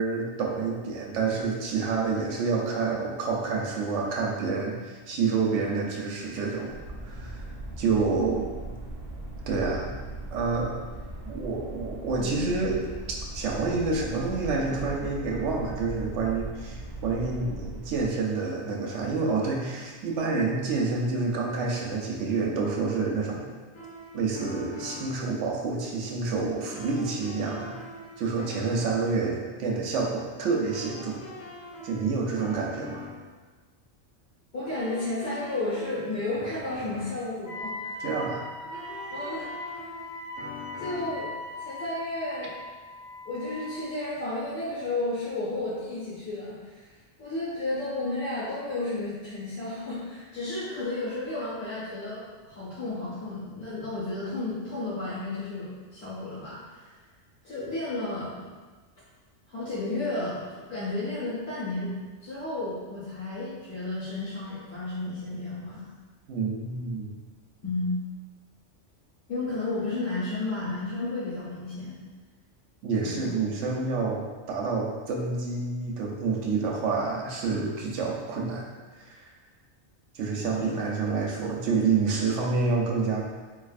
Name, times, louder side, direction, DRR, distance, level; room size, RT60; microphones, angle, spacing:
voice 1, 0.0-6.8 7.0-7.4 7.8-8.5 9.5-9.9 10.3-10.7 11.2-12.8 13.3-23.5 24.1-27.8 28.2-31.2 31.8-33.0 38.0-38.5 66.3-67.1 72.8-78.7 79.0-79.2 80.1-83.2, right 4 dB, 85° right, 0 dB, 0.9 m, -28 dB
sound 1, 6.7-18.1, right 1 dB, 45° right, 0.5 m, -39 dB
voice 2, 12.2-12.5 34.5-38.0 39.1-39.5 40.8-41.3 41.6-42.5 43.2-46.9 47.2-56.9 57.4-58.4 59.5-61.9 62.2-65.8 67.6-68.0 69.3-72.0 73.0-73.4 80.3-80.7, left 2 dB, 60° left, -12 dB, 1.4 m, -32 dB
sound 2, 23.7-25.3 26.6-29.3 30.6-33.3 34.6-37.3 38.6-41.3, left 2 dB, 85° left, 1.1 m, -43 dB
Wind instrument woodwind instrument, 37.4-43.9, left 2 dB, 5° left, 1.1 m, -39 dB
4.0 x 2.5 x 2.4 m, 1.4 s
omnidirectional pair, 1.2 m